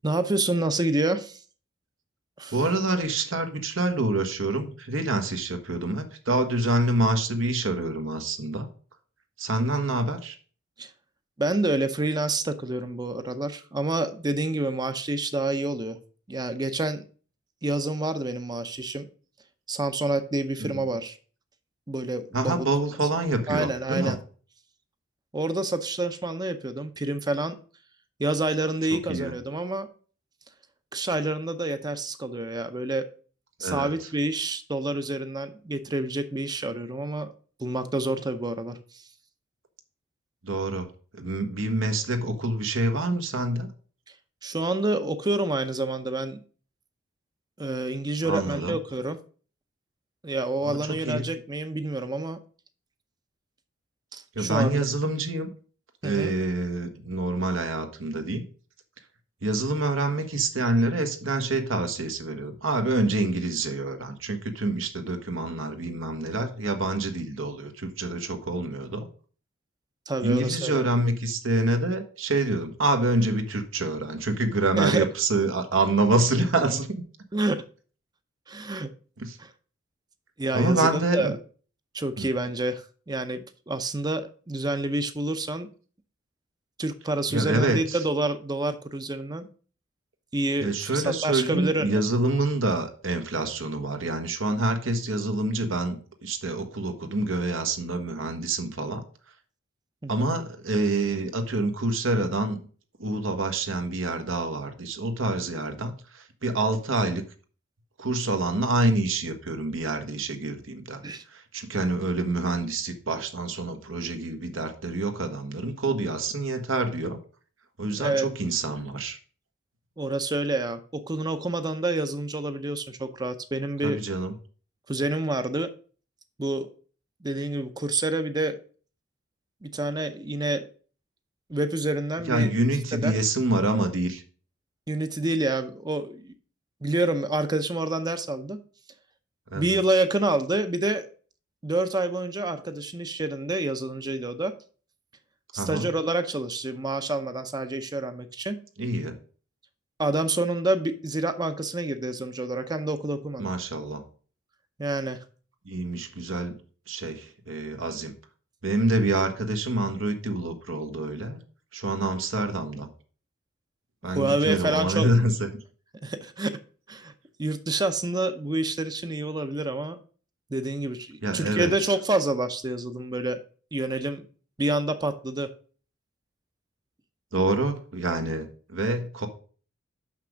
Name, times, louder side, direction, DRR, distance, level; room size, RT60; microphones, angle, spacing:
voice 1, 0.0-1.4 2.4-2.6 10.8-10.9 11.4-16.0 16.3-17.0 17.6-19.1 19.7-21.2 21.9-22.7 23.5-24.2 25.3-27.6 28.2-29.9 30.9-33.1 33.6-37.3 37.6-39.0 44.4-46.4 47.6-49.2 50.2-52.4 54.1-54.8 56.0-56.3 70.1-70.8 74.8-75.1 77.3-77.6 78.5-78.9 79.4-79.5 80.4-81.4 81.9-85.7 86.8-89.5 90.3-92.0 100.0-100.1 111.0-111.2 117.9-118.3 120.0-124.0 124.9-125.7 126.4-126.7 127.2-128.6 129.6-130.7 131.5-132.5 132.9-133.1 134.9-136.3 136.8-138.6 139.5-141.1 141.6-144.5 145.5-148.6 150.0-153.5 154.8-155.2 164.0-165.1 166.0-166.6 166.9-167.1 167.4-170.0 170.5-173.4 173.7-174.3 174.6-175.5, right 2 dB, 20° right, 11 dB, 0.7 m, -28 dB
voice 2, 2.5-8.7 9.4-10.3 20.6-20.8 22.3-24.1 29.1-29.3 33.6-33.9 40.4-40.9 41.1-43.7 48.2-48.7 50.6-50.8 51.0-51.3 54.3-55.5 56.0-58.4 59.4-69.1 70.2-76.9 79.2-79.4 80.5-81.3 82.2-82.3 87.3-88.0 90.6-96.0 96.2-99.0 100.1-102.6 103.0-107.2 108.0-111.0 111.3-117.2 117.8-119.2 123.8-124.3 132.3-134.2 139.5-139.8 145.6-145.9 148.8-149.2 153.4-154.0 155.6-156.5 156.9-158.1 158.6-161.4 161.7-162.9 164.0-165.5 171.2-171.7 177.3-179.3, right 2 dB, 80° right, 7 dB, 1.3 m, -26 dB
6.0 x 5.9 x 6.3 m, 0.41 s
head